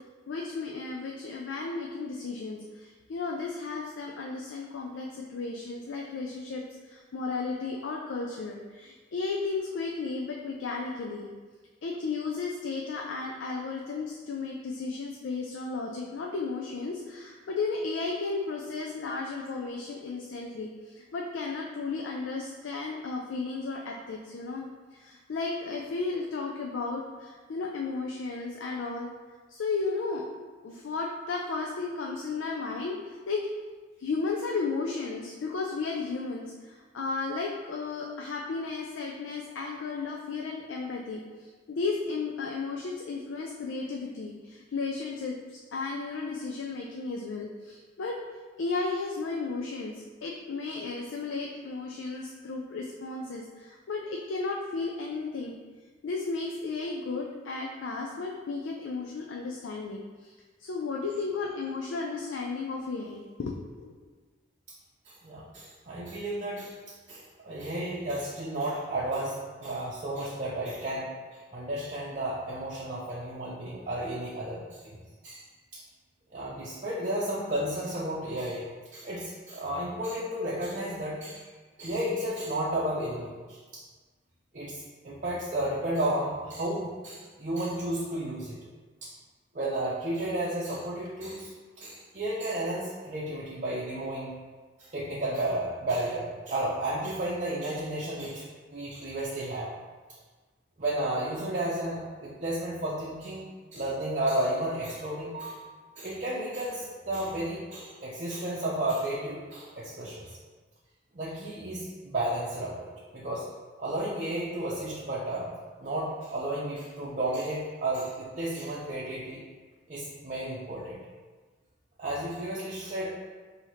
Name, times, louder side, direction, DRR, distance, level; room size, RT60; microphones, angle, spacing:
voice 1, 0.3-11.3 11.8-29.1 29.5-30.2 30.6-33.4 34.0-48.2 48.6-55.6 56.0-60.3 60.6-63.9, left 4 dB, 85° left, 0 dB, 0.4 m, -34 dB
voice 2, 65.1-66.7 67.1-71.1 71.5-75.4 75.7-75.8 76.3-78.6 78.9-81.4 81.8-83.8 84.5-88.6 89.0-89.1 89.5-91.5 91.8-94.3 94.8-98.4 98.7-99.7 100.8-103.4 103.7-105.6 106.0-110.3 111.1-113.5 113.8-115.5 115.8-119.5 119.9-121.0 122.0-123.2, right 1 dB, 40° right, -7 dB, 0.6 m, -32 dB
5.5 x 2.7 x 3.1 m, 1.4 s
head